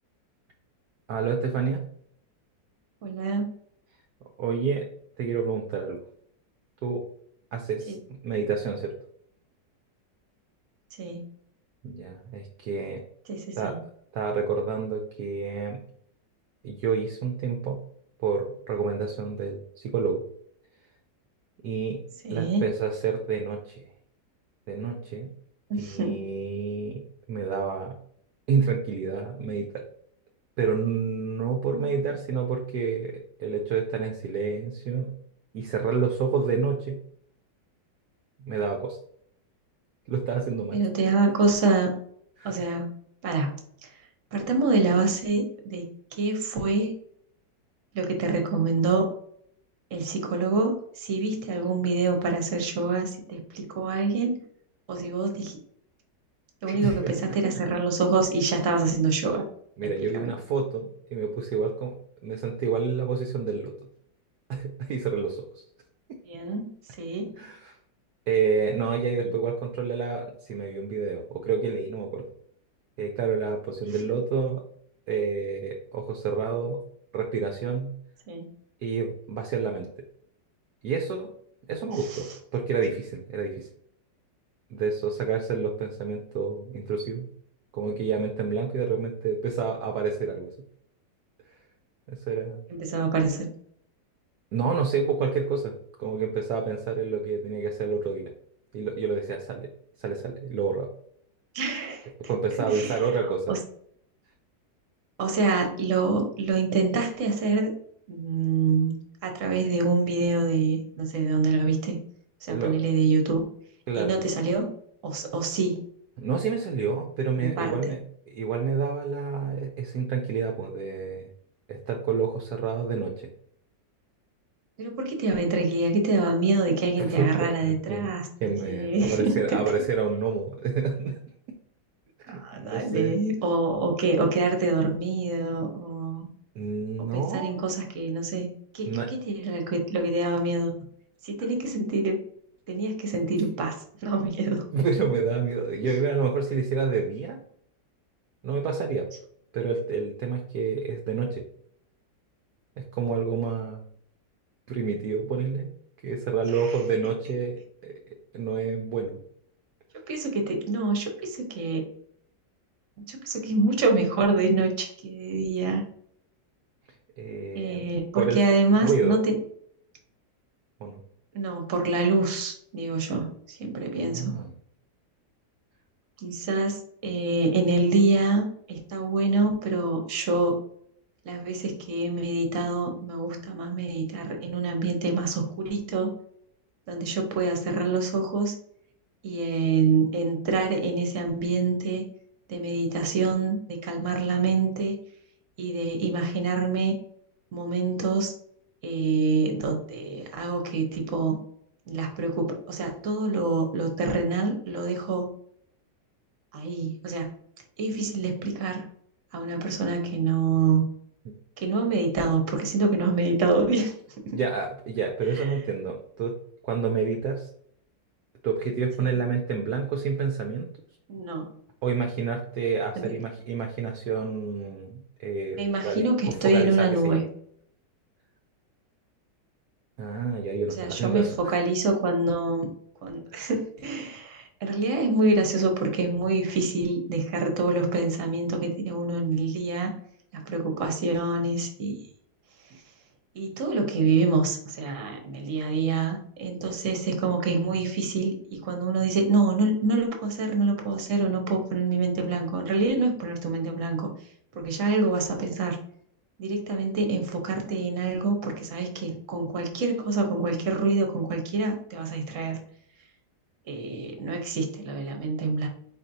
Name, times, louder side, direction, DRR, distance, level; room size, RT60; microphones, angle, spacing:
voice 1, 1.1-1.8 4.4-4.8 5.2-6.0 6.8-7.0 7.5-8.9 11.8-13.0 13.6-13.8 14.1-15.8 16.6-17.8 18.2-20.2 21.6-22.0 22.3-23.8 24.7-25.3 25.8-27.0 27.3-28.0 28.5-29.8 30.6-35.1 35.5-37.0 38.4-39.0 40.1-40.8 42.4-42.6 56.7-57.5 59.8-61.9 62.2-63.7 64.5-65.4 66.1-66.2 67.4-67.7 68.3-72.2 73.0-74.6 75.1-76.8 77.1-77.9 78.8-79.9 80.8-81.3 81.7-82.3 82.5-83.7 84.7-87.3 87.7-90.5 92.1-92.6 94.5-95.7 96.0-98.3 98.7-99.7 100.0-100.9 102.3-103.6 112.5-112.7 113.9-114.1 116.2-118.0 118.3-121.3 121.7-123.1 127.0-128.1 128.4-131.2 132.2-133.2 136.6-137.5 138.9-139.1 144.7-147.4 148.4-149.1 149.5-151.4 152.9-153.8 154.7-155.7 156.0-158.0 158.3-159.2 167.2-167.8 168.1-168.4 168.8-169.1 170.8-171.0 174.0-174.5 211.3-211.4 214.3-216.3 216.6-217.5 218.4-220.7 221.8-227.2 230.0-231.6 233.3-233.5, right 6 dB, 70° right, 3 dB, 1.0 m, -28 dB
voice 2, 3.0-3.5 7.9-8.0 11.0-11.3 13.3-13.8 22.2-22.7 25.7-26.1 31.7-32.0 40.7-41.9 42.4-42.9 43.2-43.6 44.3-47.0 47.9-49.1 49.9-54.4 54.9-55.6 56.6-59.4 60.1-60.3 66.3-67.3 69.2-69.4 78.3-78.5 81.9-82.2 92.7-93.5 101.5-102.1 102.7-103.0 103.5-103.6 105.2-107.7 108.1-112.0 112.5-113.4 113.9-114.7 115.0-115.8 117.4-117.8 124.8-128.3 128.6-129.6 132.4-136.3 137.1-138.5 138.7-140.7 141.2-142.2 142.7-144.6 145.8-145.9 160.1-161.9 163.1-165.8 167.5-169.4 171.3-174.3 176.2-180.6 181.2-186.1 186.9-188.5 189.2-192.0 192.5-195.0 195.6-196.9 197.5-198.3 198.8-201.4 201.9-205.3 206.5-207.3 207.8-208.8 209.3-210.8 211.6-213.9 214.3-214.4 215.4-215.5 219.0-219.1 221.1-221.5 223.0-223.1 225.5-227.2 230.7-232.7 233.0-239.9 240.3-242.0 243.3-254.1 254.5-255.8 256.4-262.6 263.7-265.7, right 3 dB, 50° right, 3 dB, 1.1 m, -26 dB
4.4 x 4.2 x 2.6 m, 0.65 s
omnidirectional pair, 2.0 m